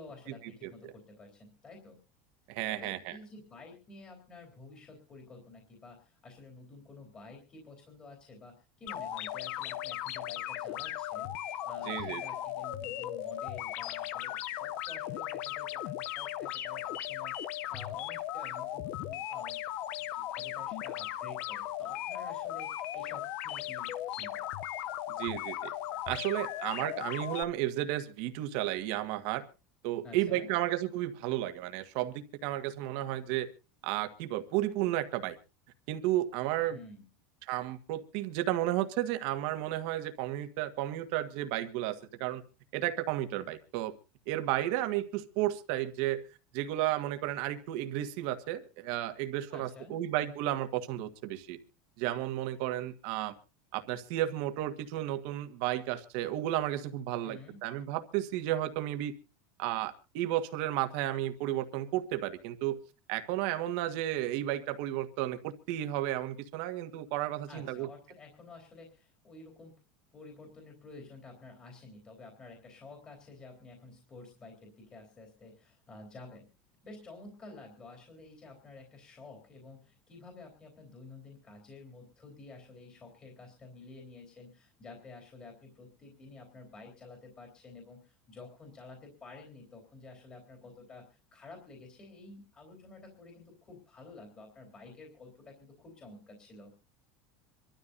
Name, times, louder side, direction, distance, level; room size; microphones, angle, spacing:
voice 1, 0.0-2.0 2.7-19.6 20.1-24.5 30.0-30.5 36.7-37.0 49.5-50.0 57.2-57.6 67.5-69.7 70.1-76.5 76.8-96.7, left 3 dB, 25° left, 3.6 m, -51 dB
voice 2, 2.5-3.0 11.9-12.2 25.1-25.7 26.1-29.4 29.8-33.5 33.8-35.4 35.9-36.8 37.4-42.4 42.7-43.9 44.3-46.2 46.5-51.6 52.0-53.3 53.7-59.1 59.6-62.8 63.1-67.9, right 14 dB, 65° right, 1.6 m, -33 dB
sound 1, 8.9-27.4, left 12 dB, 50° left, 0.6 m, -37 dB
26.0 x 13.0 x 2.7 m
supercardioid pair, 145°, 4 cm